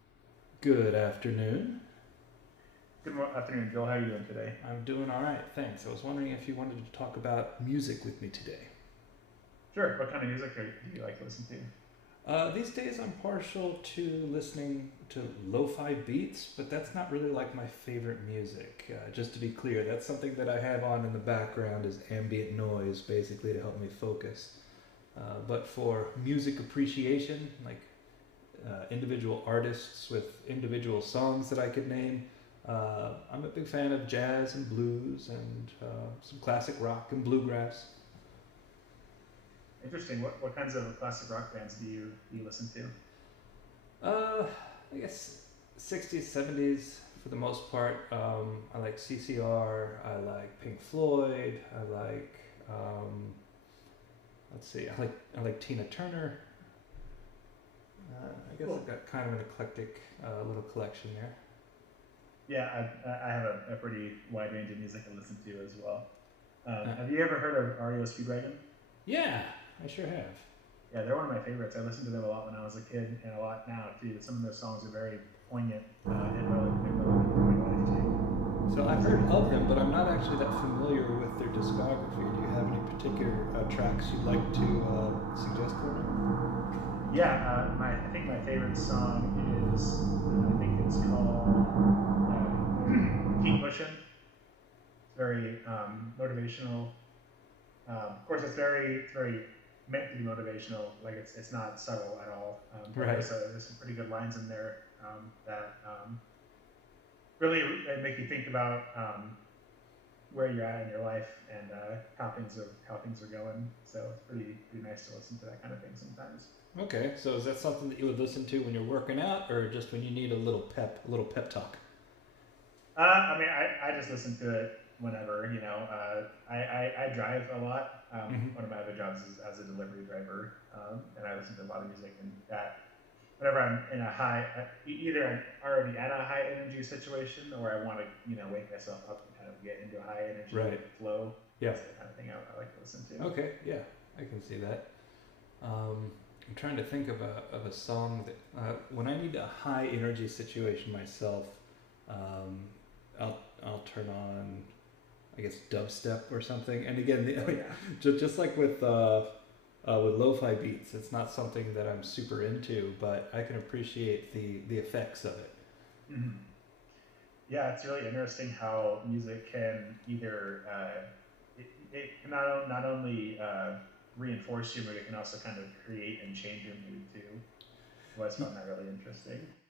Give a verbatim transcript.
Good afternoon. Good afternoon, Joel. How are you doing today? I'm doing all right, thanks. I was wondering if you wanted to talk about music with me today. Sure. What kind of music do you like to listen to? Uh, these days I'm partial to listening to lo-fi beats, but that's not really like my favorite music. Uh, just to be clear, that's something that I have on in the background as ambient noise, basically to help me focus. Uh, but for music appreciation, like uh, individual artists with individual songs that I could name, uh, I'm a big fan of jazz and blues and uh, some classic rock and bluegrass. Interesting. What what kinds of classic rock bands do you do you listen to? Uh, I guess sixties, seventies for the most part. Um, I like C C R. I like Pink Floyd. I like um, let's see. I like I like Tina Turner. Uh, I guess cool. I've got kind of an eclectic uh, little collection there. Yeah, I I have a, a pretty wide range of music I listen to as well. Um, uh, have you ever heard of R E O Speedwagon? Yeah. I sure have. Yeah, they're one of my favorites. I listened to them a lot when I was a kid, and a lot now too. Some of their songs are very poignant uh, and relevant to my life too. So I've heard of them, but I'm not actually that familiar with their discography. Do you have any particular uh, tracks you'd like to uh, suggest for me? Yeah, uh, my I think my favorite song is uh, I think it's called uh, "Keep Pushing." It's very um, motivational. Um, of course, it's very it's very meant to be motivational, like it's it's not subtle at all. Um, right. There's, a, there's some pretty good lines in there um, that um, really make you think about um, where you're at in your life and uh, how things are how things are going. So it's pretty pretty nice to listen to that kind of thing sometimes. Okay, so is that something that you would listen to when you're working out, or just when you need a little pep, a little pep talk? Uh, I mean, I, I just listen to it whenever, you know. Uh, I, I I drive a lot. Um, mm-hmm. One of my other jobs is as a delivery driver, um, and I listen to a lot of music. And that, whenever I'm in a high, either I'm already at a high energy situation, or I want to, you know, wake myself up and kind of get into a high energy right. flow. Yeah, that's the kind of thing I, I like to listen to. Okay, yeah, I can see that. Um, I'm trying to think of a of a song that uh, when I need a high energy situation myself, um, I'll I'll turn on, I guess, dubstep or something. And again, the, oh, yeah. just, just like with uh, uh, with lo-fi beats, it's not something that I'm super into, but I can appreciate the, the effects of it. Mm-hmm. Yeah, it's really interesting how music can either, uh, it, it can not, not only uh, reinforce your mood, it can also kind of create and change your mood too. So I found that really interesting.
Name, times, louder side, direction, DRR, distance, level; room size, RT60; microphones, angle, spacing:
voice 1, 0.6-1.8 4.6-8.6 12.3-14.9 15.2-24.5 25.2-27.7 28.6-32.2 32.6-36.1 36.4-37.8 44.0-45.3 45.9-46.9 47.3-52.2 52.7-53.3 54.7-55.1 55.3-56.3 58.0-59.9 60.2-61.3 66.8-67.0 69.1-70.3 78.8-86.1 103.0-103.3 116.7-121.7 128.3-128.5 140.5-140.8 141.6-141.8 143.2-143.8 144.2-144.8 145.6-146.1 146.6-148.2 148.5-151.4 152.1-152.7 153.2-153.4 153.6-154.6 155.4-159.3 159.9-165.5 178.4-178.5, left 7 dB, 60° left, 6 dB, 0.4 m, -34 dB
voice 2, 3.0-4.6 9.7-11.7 39.8-42.9 58.6-58.9 62.5-66.1 66.6-68.6 70.9-75.2 75.5-78.2 78.9-79.5 87.1-90.0 90.3-91.7 92.3-94.0 95.2-96.9 97.9-99.5 99.9-106.2 107.4-109.4 110.3-116.5 123.0-132.8 133.4-141.4 141.6-143.3 157.4-157.8 166.1-166.4 167.5-171.1 171.6-173.8 174.1-177.4 178.1-179.5, equal, 10° right, 1 dB, 0.6 m, -37 dB
sound 1, 76.0-93.6, right 4 dB, 55° right, 0.5 m, -30 dB
4.4 x 2.2 x 3.0 m, 0.68 s
cardioid pair, 90°, 20 cm